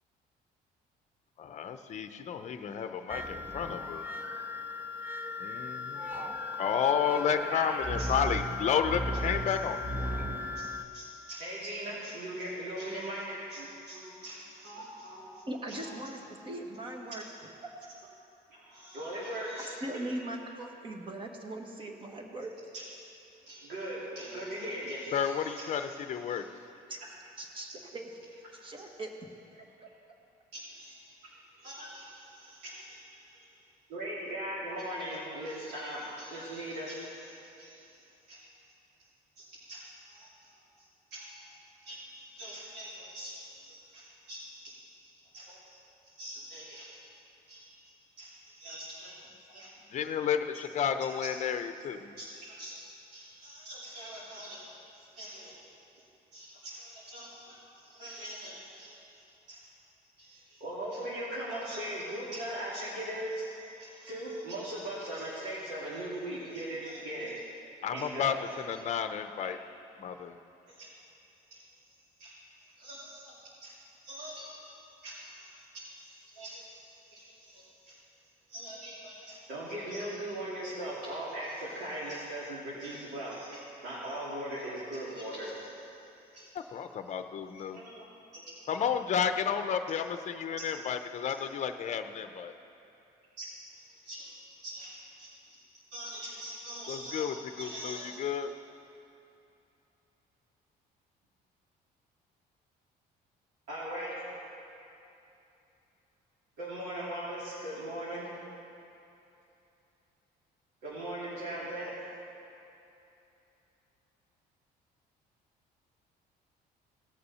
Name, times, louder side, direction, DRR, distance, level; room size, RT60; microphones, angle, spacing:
voice 1, 1.4-4.0 5.4-6.1 6.6-9.8 25.1-26.4 49.9-52.2 67.8-69.6 70.0-70.3 86.5-87.8 88.7-92.5 96.9-98.5, left 7 dB, 45° left, 9 dB, 0.7 m, -32 dB
sound 1, 3.1-10.8, left 1 dB, 10° right, 0.7 m, -36 dB
voice 2, 7.3-7.7 8.0-8.1 10.5-10.7 10.9-15.9 18.5-19.7 22.7-22.8 23.5-25.9 26.3-26.4 30.5-30.9 31.3-33.0 33.3-33.4 33.9-38.4 39.4-40.5 40.8-41.5 41.8-44.7 45.3-45.9 46.2-47.1 47.5-47.9 48.2-49.7 52.2-52.9 53.1-55.6 56.3-59.1 59.5-59.7 60.2-67.4 67.9-68.5 70.7-70.9 71.5-71.7 72.2-72.4 72.8-73.3 73.6-76.7 77.1-78.0 78.5-85.8 86.3-86.5 87.7-87.9 88.3-88.4 88.7-88.8 90.5-90.6 91.4-91.5 93.4-93.5 93.8-95.6 95.9-98.1 103.7-104.2 106.6-108.3 110.8-112.1, right 1 dB, 85° right, -9 dB, 2.9 m, -41 dB
voice 3, 15.5-17.2 17.6-17.9 19.8-22.5 26.9-27.0 27.4-28.1 28.6-29.1 29.5-29.9, right 1 dB, 30° right, 2 dB, 1.5 m, -40 dB
17.5 x 6.8 x 5.6 m, 2.8 s
cardioid pair, 110°, 17 cm